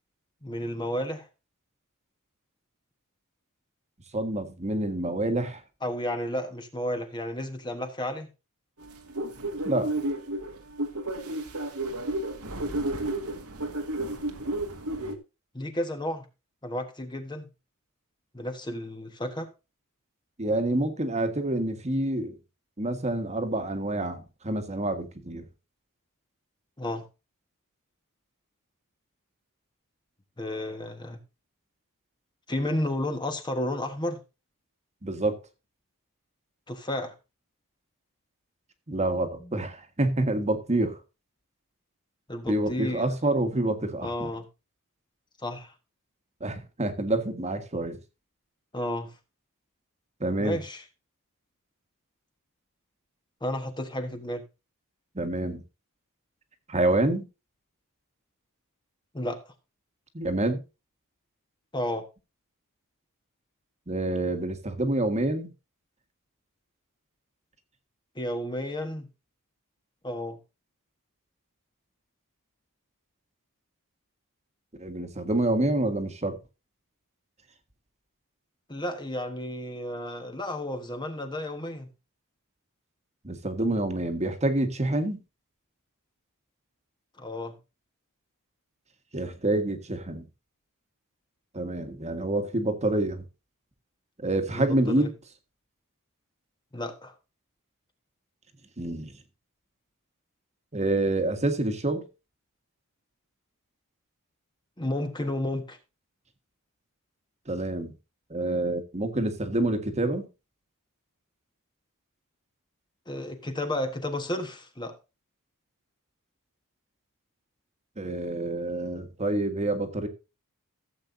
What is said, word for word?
من الموالح. يصنف من الموالح. او يعني لا مش موالح، يعني نسبة الاملاح فيه عالية. لا. ليه كذا نوع، انواع كتير جدا بنفس الفاكهة. يعني ممكن اعتبر ان في مثلا اربع انواع خمس انواع بالكتير. اه. آه، في منه لون اصفر ولون احمر. بالظبط. تفاح. لا غلط. البطيخ. في بطيخ البطيخ. اصفر وفي بطيخ احمر. اه صح. لفت معاك شويه. اه تمام. ماشي. انا حطيت حاجة في دماغي. تمام. حيوان. لا. جماد. اه. آه، بنستخدمه يوميا. يوميا. اه. آه، بنستخدمه يوميا ولا مش شرط؟ لا يعني آه، لا هو في زماننا ده يوميا. بنستخدمه يوميا، بيحتاج يتشحن. اه. يحتاج يتشحن. تمام، يعني هو في بطارية. آه، في في حجم بطارية. الإيد. لا. مم. آه، أساسي للشغل. ممكن وممكن. تمام. آه، ممكن نستخدمه للكتابة. آه، كتابة كتابة صرف لا. آه، طيب هي بطارية.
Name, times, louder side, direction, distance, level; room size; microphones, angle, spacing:
voice 1, 0.4-1.3 5.8-8.3 12.5-12.9 15.5-16.2 16.6-17.5 18.3-19.5 26.8-27.1 30.4-31.2 32.5-34.2 36.7-37.1 39.4-39.6 42.3-43.1 44.0-44.5 45.4-45.7 48.7-49.1 50.4-50.8 53.4-54.4 59.1-59.4 61.7-62.0 68.1-69.1 70.0-70.4 78.7-81.9 87.2-87.5 94.5-95.1 96.7-97.1 104.8-105.8 113.1-115.0, left 1 dB, 20° left, 1.4 m, -32 dB
voice 2, 4.1-5.6 9.6-9.9 20.4-22.4 22.8-25.4 35.0-35.4 38.9-41.0 42.5-44.3 46.4-48.0 50.2-50.6 55.1-55.6 56.7-57.2 60.1-60.6 63.9-65.5 74.8-76.4 83.2-85.2 89.1-90.2 91.5-93.2 94.2-95.1 98.8-99.1 100.7-102.0 107.5-107.9 108.3-110.3 118.0-120.1, right 2 dB, 30° right, 1.6 m, -27 dB
sound 1, 8.8-15.2, right 1 dB, 75° right, 1.8 m, -32 dB
16.0 x 7.7 x 2.7 m
head